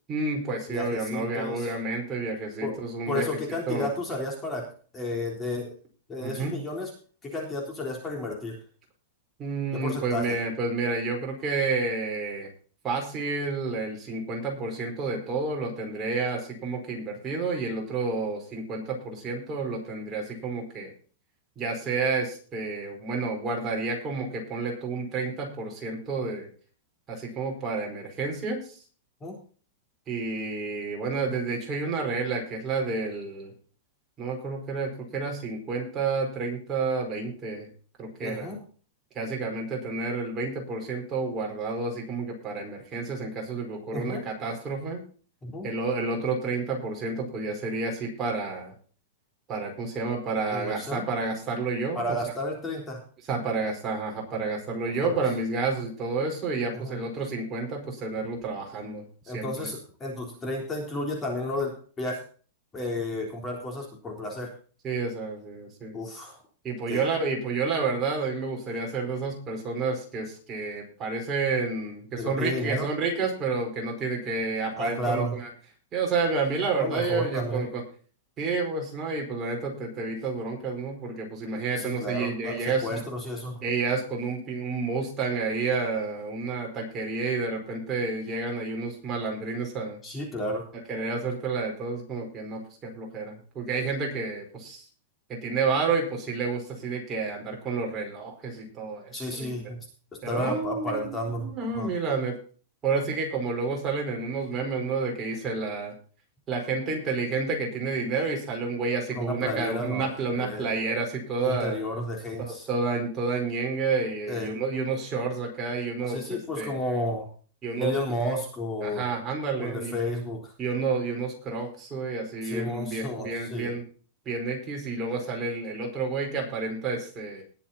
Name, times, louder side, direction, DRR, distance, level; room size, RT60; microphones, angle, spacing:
voice 1, 0.1-3.3 3.7-3.9 6.2-6.5 9.4-12.5 12.8-20.9 21.6-26.5 27.1-28.7 30.1-33.5 34.2-37.7 38.0-38.5 39.1-45.0 45.6-48.7 49.5-52.2 53.3-59.0 59.3-59.7 64.8-66.0 66.6-75.5 75.9-77.8 78.4-83.0 83.6-90.0 90.9-94.8 95.3-99.5 100.2-102.4 102.8-105.9 106.5-111.8 112.4-116.8 117.6-117.9 118.8-119.9 120.6-123.8 124.2-127.4, right 4 dB, 20° right, 0 dB, 4.8 m, -30 dB
voice 2, 0.7-1.7 2.6-2.8 3.1-4.7 4.9-5.7 6.1-6.9 7.2-8.6 9.7-10.4 29.2-29.4 38.2-38.6 43.9-44.3 45.4-45.7 50.5-51.1 52.0-53.0 55.0-55.2 56.7-57.0 59.3-62.2 62.7-64.5 65.9-66.4 66.9-67.0 72.2-72.9 74.8-75.4 76.7-77.7 81.8-83.6 90.0-90.7 99.1-99.9 100.3-101.9 109.1-110.7 111.4-112.7 114.3-114.5 116.0-117.3 117.8-119.1 119.6-120.5 122.4-123.8, left 1 dB, 15° left, 0 dB, 3.6 m, -32 dB
20.0 x 7.4 x 4.2 m, 0.40 s
supercardioid pair, 155°, 0 cm